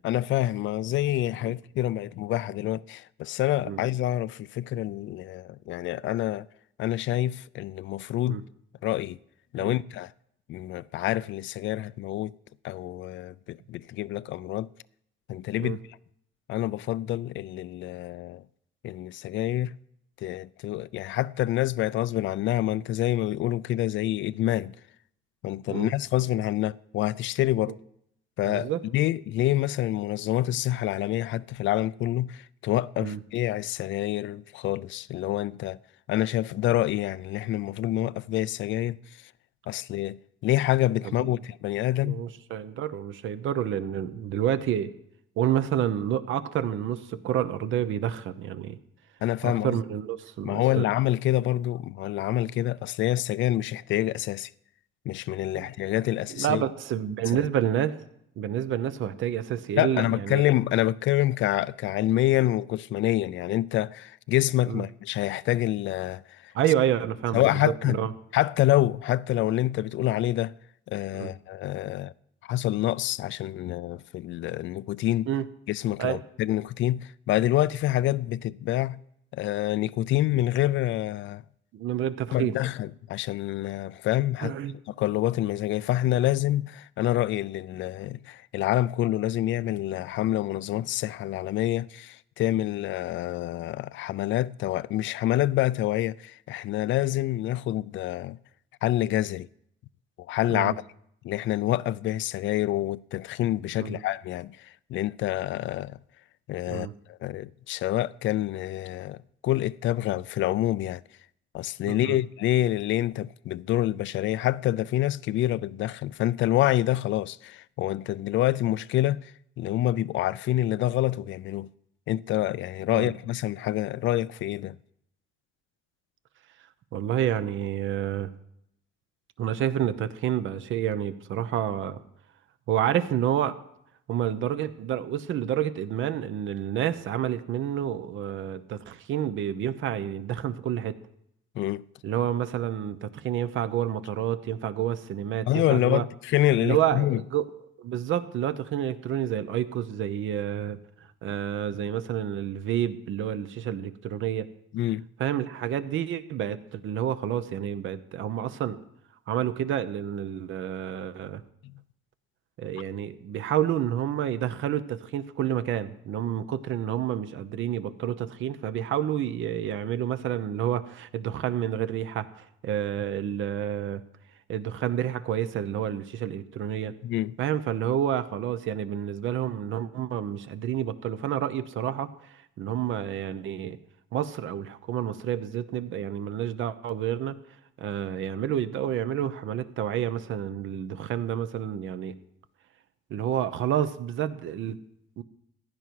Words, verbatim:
أنا فاهم، ما زي حاجات كتيرة بقت مباحة دلوقتي. بس أنا مم. عايز أعرف الفكرة ال- يعني أنا أنا شايف إن المفروض، مم. رأيي، لو مم. أنت م- عارف إن السجاير هتموت أو بت- بتجيب لك أمراض، فأنت ليه مم. بتبيعها؟ أنا بفضل إن ال- إن السجاير ت... ت... يعني حتى الناس بقت غصب عنها، ما أنت زي ما بيقولوا كده زي إدمان. ما انت مم. الناس غصب عنها وهتشتري برضه. بالظبط. فليه ليه مثلا منظمات الصحة العالمية حتى في العالم كله توقف مم. بيع السجاير خالص؟ اللي هو انت، انا شايف ده رأيي يعني ان احنا المفروض نوقف بيع السجاير. اصل ليه حاجة بتموت البني آدم؟ مش هيقدروا مش هيقدروا لأن دلوقتي قول مثلا أكتر من نص الكرة الأرضية بيدخن يعني. انا فاهم أكتر من قصدي. النص ما هو اللي مثلا. عمل كده برضه، ما هو اللي عمل كده اصل هي السجاير مش احتياج اساسي، مش من الاحتياجات لا الأساسية. بس بالنسبة للناس بالنسبة للناس هو احتياج أساسي لا انا إلا يعني. بتكلم انا بتكلم كع... كعلميا وجسمانيا، يعني انت جسمك ما- مم. مش هيحتاج ال... أيوه أيوه أنا فاهمك سواء بالظبط اللي حتى هو. حتى لو حتى لو اللي انت بتقول عليه ده آه، مم. آه، حصل نقص عشان آه، في ال- النيكوتين. مم. جسمك لو أيوه. محتاج نيكوتين، بقى دلوقتي في حاجات بتتباع آه، نيكوتين من غير آه، من غير ما تدخين. تدخن، عشان آه، فاهم حتى التقلبات المزاجية. فاحنا لازم، أنا رأيي إن ال- العالم كله لازم يعمل حملة، منظمات الصحة العالمية تعمل آه، حملات توع... مش حملات بقى توعية. احنا لازم ناخد آه، حل جذري وحل مم. عملي، ان احنا نوقف بيع السجاير والتدخين بشكل مم. عام يعني. لان انت آه، آه، مم. آه، سواء كان آه، كل التبغ في العموم يعني. اصل ليه مم. ليه ليه انت بتضر البشرية؟ حتى ده في ناس كبيرة بتدخن، فانت الوعي ده خلاص. هو انت دلوقتي المشكلة اللي هما بيبقوا عارفين اللي ده غلط وبيعملوه. انت يعني رأيك مم. مثلا، حاجة رأيك في ايه ده؟ والله يعني آه، أنا شايف إن التدخين بقى شيء يعني بصراحة. هو عارف إن هو هما لدرجة در- وصل لدرجة إدمان إن الناس عملت منه آه، تدخين بي- بينفع يتدخن في كل حتة. مم. اللي هو مثلا تدخين ينفع جوه المطارات، ينفع جوه السينمات، ايوه، ينفع اللي هو جوه. التدخين اللي هو الالكتروني. جو... بالظبط اللي هو تدخين الإلكتروني زي الأيكوس، زي آه، آه، زي مثلا الفيب اللي هو الشيشة الإلكترونية. مم. فاهم الحاجات دي بقت اللي هو خلاص يعني بقت هم اصلا عملوا كده لان ال- آه، يعني بيحاولوا ان هم يدخلوا التدخين في كل مكان، ان هم من كتر ان هم مش قادرين يبطلوا تدخين فبيحاولوا ي- يعملوا مثلا اللي هو الدخان من غير ريحة. آه، ال- آه، الدخان بريحة كويسة اللي هو الشيشة الإلكترونية. مم. فاهم فاللي هو خلاص يعني بالنسبة لهم ان هم مش قادرين يبطلوا. فانا رأيي بصراحة ان هم يعني مصر او الحكومة المصرية بالذات نبدأ يعني ملناش دعوة بغيرنا. آه، يعملوا يبدأوا يعملوا حملات توعية مثلا الدخان ده مثلا يعني اللي هو خلاص بالذات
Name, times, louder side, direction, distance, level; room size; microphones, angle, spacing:
voice 1, 0.0-6.5 6.8-8.4 8.8-9.2 9.5-10.1 10.5-12.3 12.6-14.7 15.3-15.8 16.5-18.4 18.8-19.8 20.2-24.7 25.4-27.8 28.4-35.8 36.1-39.3 39.7-42.3 49.2-49.8 50.4-54.5 55.1-56.6 57.3-57.4 59.8-66.5 67.3-68.0 68.3-70.5 70.9-72.1 72.4-75.3 75.7-79.0 79.3-81.4 82.3-84.6 85.0-98.4 98.8-99.5 100.2-100.7 101.2-106.0 106.5-111.0 111.5-121.7 122.1-124.8 141.5-141.9 145.5-147.2 154.7-155.0 161.6-161.8 177.0-177.4, left 14 dB, 70° left, 0.4 m, -27 dB
voice 2, 28.4-28.8 33.0-33.2 41.2-41.3 42.0-44.9 45.4-48.8 49.4-50.9 55.5-55.7 56.3-58.0 58.4-60.4 64.7-64.8 66.5-68.1 71.1-71.3 75.3-75.4 76.0-76.2 81.7-82.5 84.4-84.7 100.5-100.7 103.8-104.0 106.7-106.9 111.9-112.2 122.9-123.1 126.9-128.3 129.4-132.0 132.7-133.5 134.1-141.0 142.0-146.0 146.6-147.4 147.8-150.8 151.2-154.5 155.2-158.8 159.3-161.4 162.6-174.0 174.5-176.9 177.4-182.1 182.6-183.8 184.1-187.4 187.8-192.1 193.1-194.8 195.2-195.3, right 10 dB, 80° right, 0.9 m, -29 dB
15.5 x 10.5 x 4.7 m
cardioid pair, 90°, 20 cm